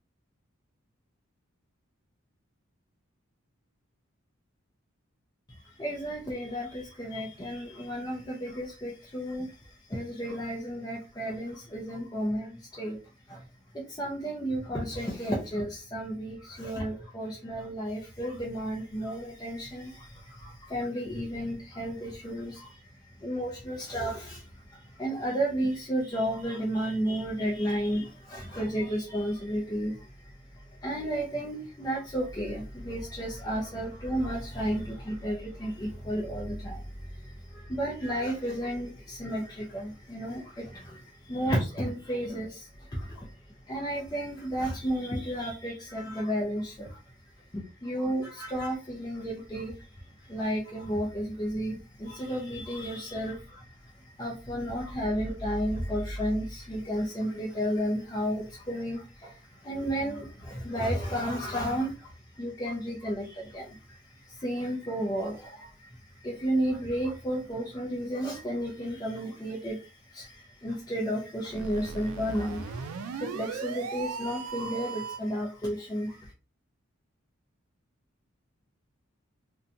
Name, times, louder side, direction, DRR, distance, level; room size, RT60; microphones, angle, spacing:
voice 1, 5.5-13.0 13.3-13.4 13.7-43.4 43.7-76.3, equal, 20° left, -3 dB, 0.4 m, -33 dB
sound 1, 71.5-75.4, right 5 dB, 90° right, 0.4 m, -37 dB
2.6 x 2.2 x 2.6 m, 0.31 s
head